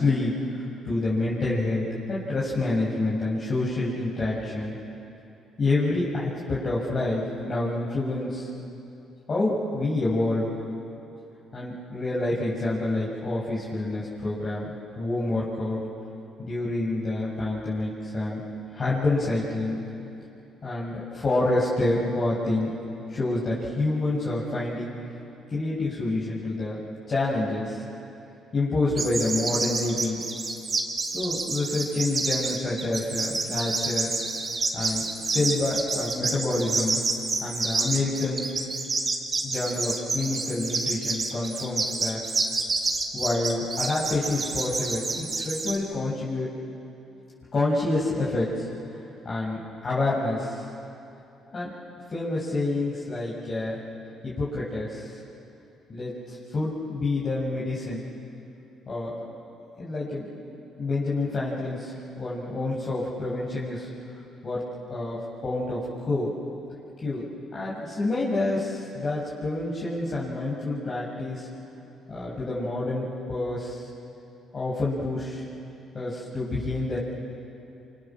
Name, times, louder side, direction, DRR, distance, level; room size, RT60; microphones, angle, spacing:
voice 1, 0.0-4.8 5.6-8.5 9.3-10.5 11.5-15.8 16.4-18.4 18.7-19.8 20.6-22.7 23.1-24.9 25.5-26.8 27.1-27.8 28.5-30.2 31.1-34.1 34.7-37.0 37.4-38.5 39.4-42.2 43.1-46.5 47.5-48.7 49.2-50.6 51.5-51.7 52.1-53.8 54.2-55.2 55.9-58.0 58.9-59.4 59.8-60.4 60.8-63.9 64.4-66.3 67.0-67.3 67.5-71.5 72.1-73.9 74.5-75.4 75.9-77.0, left 2 dB, 40° left, -8 dB, 7.2 m, -28 dB
sound 1, 29.0-45.8, right 3 dB, 40° right, 3.7 m, -28 dB
28.0 x 25.0 x 7.8 m, 2.8 s
supercardioid pair, 65°, 0 cm